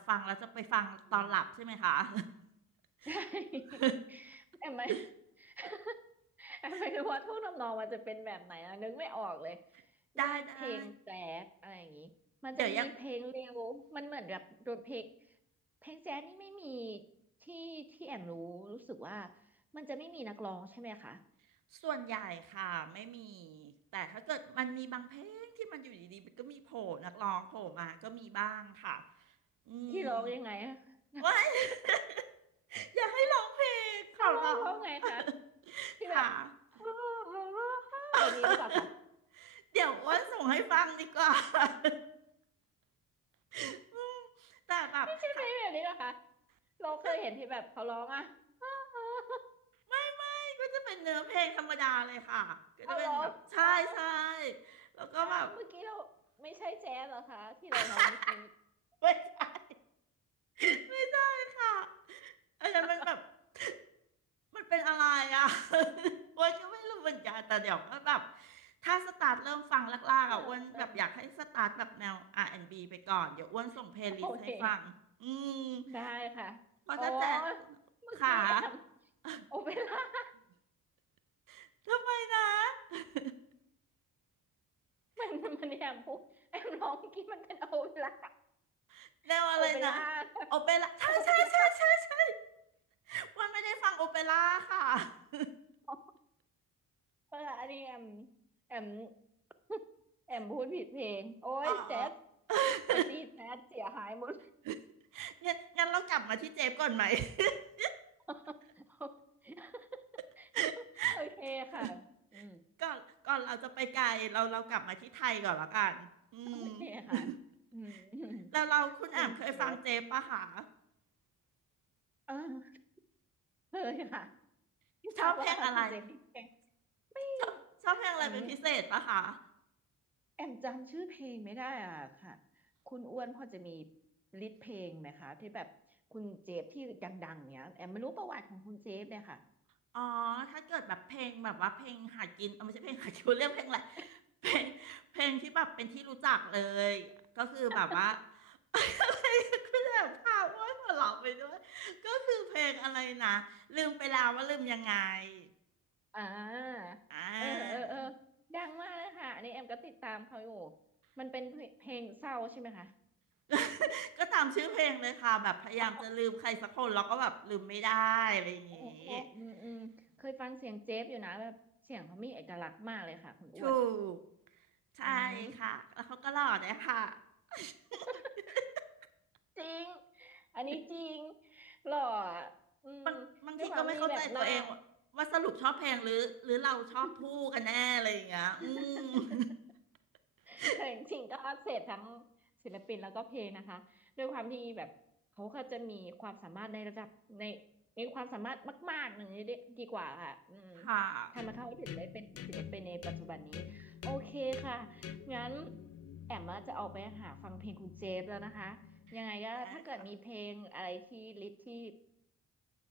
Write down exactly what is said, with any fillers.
ฟังแล้วจะไปฟังตอนหลับใช่ไหมคะใช่แต่ไม่แต่ไม่รู้ว่าท่วงทำนองมันจะเป็นแบบไหนอะนึกไม่ออกเลยได้เพได้ลงแจ๊สอะไรอย่างนี้มันจะมีเดี๋ยวยังเพลงเร็วมันเหมือนแบบโดนเพลงเพลงแจ๊สนี่ไม่มีที่ที่แอมรู้รู้สึกว่ามันจะไม่มีนักร้องใช่ไหมคะส่วนใหญ่ค่ะไม่มีแต่ถ้าเกิดมันมีบางเพลงที่มันอยู่ดีๆมันก็มีโผล่นักร้องโผล่มาก็มีบ้างค่ะอืที่มร้องยังไงอะว้ายอยากให้ร้องเพลงขอร้องร้องไงคะที่แบบ ค่ะ อย่างนี้หรือเปล่าคะเดี๋ยวอ้วนส่งให้ฟังดีกว่าแต่แบบไม่ใช่เพลงแบบนี้นะคะเราเคยเห็นที่แบบเขาร้องอะก็จะเป็นเนื้อเพลงธรรมดาเลยค่ะก็จะเอาร้องเป็นแบบใช่ใช่แล้วก็แบบเมื่อกี้เราไม่ใช่แจ๊สเหรอคะที่เราร้องเมื่อกี้ไม่ใช่ไม่ใช่ค่ะอันนั้นมันแบบมันเป็นอะไรอ่ะอ้วนก็ไม่รู้เหมือนกันแต่เดี๋ยวก็แบบถ้าสตาร์ทเริ่มฟังแรกๆเอออ่ะอ้วนเออแบบอยากให้สตาร์ทแบบแนว อาร์ แอนด์ บี ไปก่อนเดี๋ยวอ้วนส่งเพลย์ลิโอเคสต์ให้ฟังอืมได้ค่ะเพราะอ๋อถ้าแจ๊สเมื่อขากี้แอมโอเปร่าทำไมนะมันมันแอมพูดแอมร้องเมื่อกี้มันเป็นโอเปร่าแนวอะไรนะโอเปร่าโอเปร่าใช่ใช่ใช่ใช่ใช่วันไม่ได้ฟังโอเปร่าค่ะเอออันนี้แอมแอมแอมพูดผิดเพลงโอ้ยอ๋อ แจ๊สสตีแจ๊สเสียหายหมด งั้นงั้นเรากลับมาที่เจฟก่อนไหม โอเคค่ะอืมก่อนก่อนเราจะไปไกลเราเรากลับมาที่ไทยก่อนละกันอืโอมเคค่ะอืมแล้วเราคุณแอโอเคมเคยฟังเจฟปะคะเออเคยค่ะชอบเพลงอะไรเสียงแข็งไม่ชอบชอบเพลงอะไรเป็นพิเศษปะคะแอมจำชื่อเพลงไม่ได้อ่ะค่ะคุณอ้วนพอจะมีลิสต์เพลงไหมคะที่แบบคุณเจฟที่ดังๆเนี้ยแอมไม่รู้ประวัติของคุณเจฟเลยค่ะอ๋อถ้าเกิดแบบเพลงแบบว่าเพลงหากินเออไม่ใช่เพลงหากินเรียกเพลงอะไรเพลงเพลงที่แบบเป็นที่รู้จักเลยก็คือแบบว่าอะไรคือแบบพาว่าหัวเราะไปด้วยก็คือเพลงอะไรนะลืมไปแล้วว่าลืมยังไงอ่าอ่เออเออเออาดังมากเลยค่ะอันนี้แอมก็ติดตามเขาอยู่มันเป็นเพลงเพลงเศร้าใช่ไหมคะก็ตามชื่อเพลงเลยค่ะแบบพยายามจะลืมใครสักคนแล้วก็แบบลืมไม่ได้อะไรอย่างโอ้งี้ อืมอืมเคยฟังเสียงเจฟอยู่นะแบบเสียงเขามีเอกลักษณ์มากเลยค่ะคุณอ้วนถูกอืใช่มค่ะแล้วเขาก็หล่อด้วยค่ะจริงอันนี้จริงหล่ออะอืมบางบางด้วยความที่ทีก็ไม่เข้าใจแบบหน้าตัวเองว่าว่าสรุปชอบเพลงหรือหรือเราชอบผู้กันแน่อะไรอย่างเงี้ยอืม แต่จริงๆก็เสพทั้งศิลปินแล้วก็เพลงนะคะด้วยความที่แบบเขาก็จะมีความสามารถในระดับในมีความสามารถมากๆอย่างนี้ดีกว่าค่ะอืมค่ะทำมาเข้าถึงได้เป็นศิลปินในปัจจุบันนี้โอเคค่ะงั้นแอมว่าจะออกไปหาฟังเพลงคุณเจฟแล้วนะคะยังไงก็ได้ถ้าเกิดค่ะมีเพลงอะไรที่ลิสต์ที่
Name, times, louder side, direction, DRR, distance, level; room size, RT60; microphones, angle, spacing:
voice 1, 0.1-2.3 3.8-3.9 4.9-5.0 10.2-10.9 12.6-12.9 21.8-29.0 29.7-30.1 31.2-32.0 32.7-34.6 35.0-35.1 35.7-36.5 38.1-38.8 39.4-42.0 43.5-44.3 44.7-45.1 45.4-45.5 47.0-47.1 49.9-53.1 53.5-55.5 57.7-58.4 59.0-59.5 60.6-62.3 62.6-63.2 63.5-63.8 64.5-74.8 75.2-75.8 76.9-77.4 78.2-78.6 79.2-79.4 81.5-83.2 88.9-90.0 90.5-92.4 93.1-95.5 101.6-102.1 102.5-103.1 104.7-104.8 105.1-107.9 110.5-111.2 111.7-111.9 112.8-116.1 116.3-117.3 117.9-118.0 118.5-120.7 125.2-125.9 127.8-129.4 139.9-144.0 144.4-147.1 147.4-148.2 148.4-155.5 157.1-157.8 163.5-169.2 173.6-174.2 175.0-177.1 177.5-178.1 183.1-183.2 183.4-184.7 185.1-189.5 190.6-190.8 200.8-201.3 209.7-209.8, right 11 dB, 60° right, 13 dB, 0.5 m, -34 dB
voice 2, 3.0-3.8 4.1-5.1 5.4-6.0 6.4-9.6 10.1-12.1 12.4-15.1 15.8-17.0 17.4-19.3 19.7-21.2 29.9-30.9 31.1-31.2 31.7-31.8 34.2-35.2 36.0-36.3 36.8-38.9 40.1-40.2 44.8-46.2 46.8-48.3 48.6-49.5 52.9-54.0 55.2-56.1 56.4-58.4 70.3-71.0 74.2-74.7 75.9-76.6 77.0-77.6 78.0-78.8 79.5-80.4 85.2-88.2 89.2-90.5 91.2-91.7 95.9-96.0 97.3-98.3 98.7-99.1 99.7-99.9 100.3-102.1 102.9-104.5 108.3-109.2 109.4-110.0 110.4-110.8 111.1-112.0 112.3-112.6 116.5-117.3 117.7-118.5 119.2-119.8 122.3-122.7 123.7-124.3 125.0-126.5 127.1-127.6 128.2-128.5 130.4-132.4 132.9-133.9 134.3-135.7 136.1-139.4 144.0-144.1 147.9-148.0 156.1-157.0 157.4-158.2 158.5-160.7 161.2-162.9 165.8-166.1 168.7-171.6 171.8-173.8 175.0-175.5 177.9-178.6 179.6-182.5 182.8-183.3 183.6-184.7 187.0-187.1 188.6-189.2 190.5-192.3 192.6-194.9 195.4-197.6 198.0-200.9 201.3-205.8 206.3-208.8 209.1-212.0, right 2 dB, 5° right, 10 dB, 0.6 m, -42 dB
sound 1, 201.4-209.1, left 9 dB, 45° left, 0.5 m, -48 dB
9.0 x 4.1 x 5.0 m, 0.76 s
supercardioid pair, 45°, 36 cm